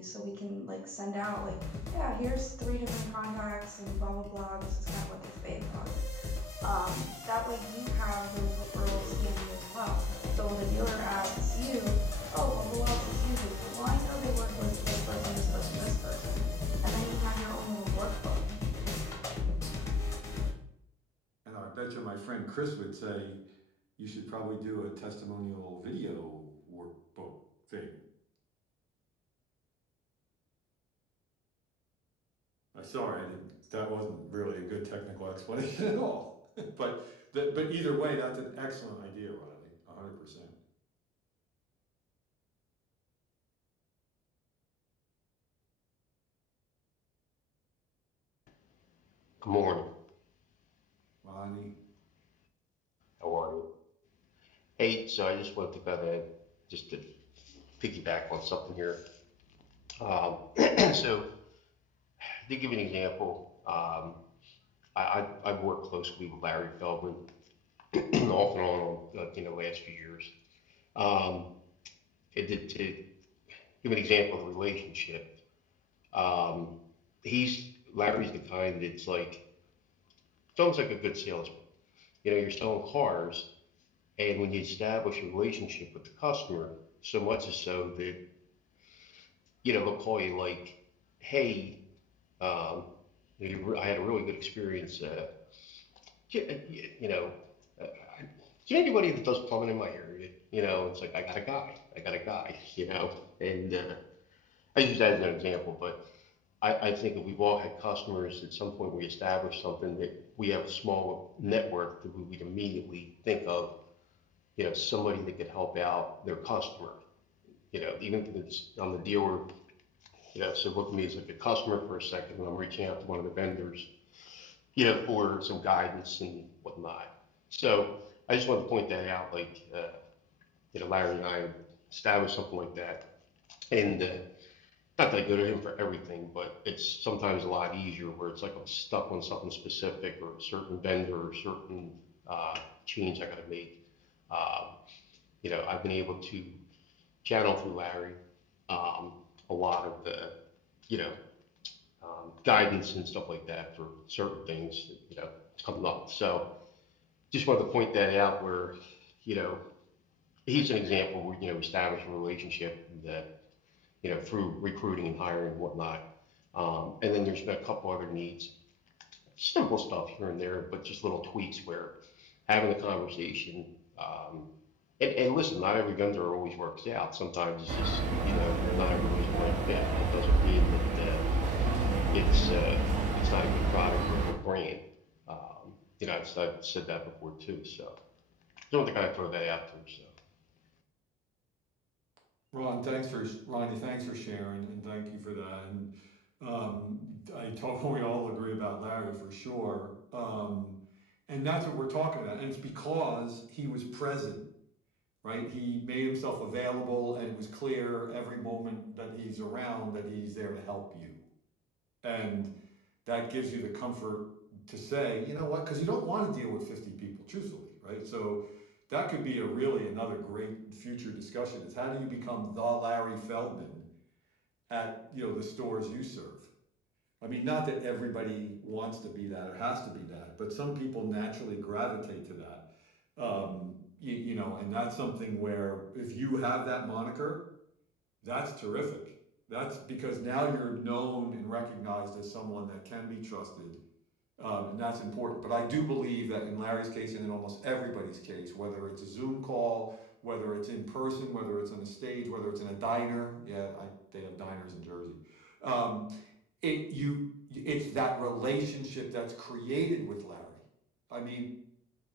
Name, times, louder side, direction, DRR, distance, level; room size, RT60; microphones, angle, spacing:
voice 1, 0.0-1.6 1.9-6.3 6.6-10.0 10.4-12.0 12.3-16.4 16.8-18.4, left 1 dB, 15° right, -4 dB, 1.5 m, -38 dB
sound 1, 1.2-20.5, left 4 dB, 20° left, 0.7 m, -34 dB
voice 2, 21.5-23.4 24.0-26.9 27.2-27.3 27.7-28.0 32.7-36.3 36.6-40.5 51.2-51.7 192.5-196.1 196.4-200.7 201.3-204.4 205.2-211.1 212.0-212.5 213.1-214.2 214.5-218.5 218.9-223.8 224.7-226.4 227.2-232.6 233.2-237.4 238.2-239.0 239.5-243.8 244.4-256.3 256.6-260.5 261.1-261.4, right 3 dB, 90° right, 1 dB, 0.8 m, -36 dB
voice 3, 49.4-49.8 53.2-53.6 54.8-56.2 56.7-57.0 57.5-59.2 59.9-61.2 62.2-63.4 63.6-64.1 64.4-64.6 65.0-67.2 67.9-70.3 71.0-71.4 72.3-72.9 73.5-75.2 76.1-76.7 77.2-79.3 80.6-81.5 82.2-83.5 84.2-85.9 86.2-86.7 87.0-88.2 88.9-89.3 89.6-90.7 91.2-91.7 92.4-92.8 93.4-95.3 95.5-95.8 96.3-97.3 97.8-103.1 103.4-104.0 104.7-105.9 106.6-110.1 110.4-113.7 114.6-116.9 117.7-119.4 120.2-123.9 124.1-127.1 127.5-127.9 128.3-130.0 130.7-131.5 131.9-133.0 133.7-134.6 135.0-141.9 142.3-143.7 144.3-145.0 145.4-146.6 147.2-148.1 148.7-149.1 149.5-150.3 150.9-151.1 151.6-151.7 152.0-155.3 155.6-156.4 157.3-159.0 159.2-159.6 160.5-163.2 164.0-166.0 166.5-168.5 169.4-171.9 172.2-173.7 174.0-174.4 175.0-181.2 181.5-182.8 183.2-184.8 185.3-185.7 186.0-187.9 188.7-190.1, left 7 dB, 50° left, 7 dB, 0.4 m, -33 dB
sound 2, 177.7-184.3, right 3 dB, 45° right, 0.6 m, -28 dB
3.2 x 2.7 x 3.5 m, 0.69 s
cardioid pair, 110°, 17 cm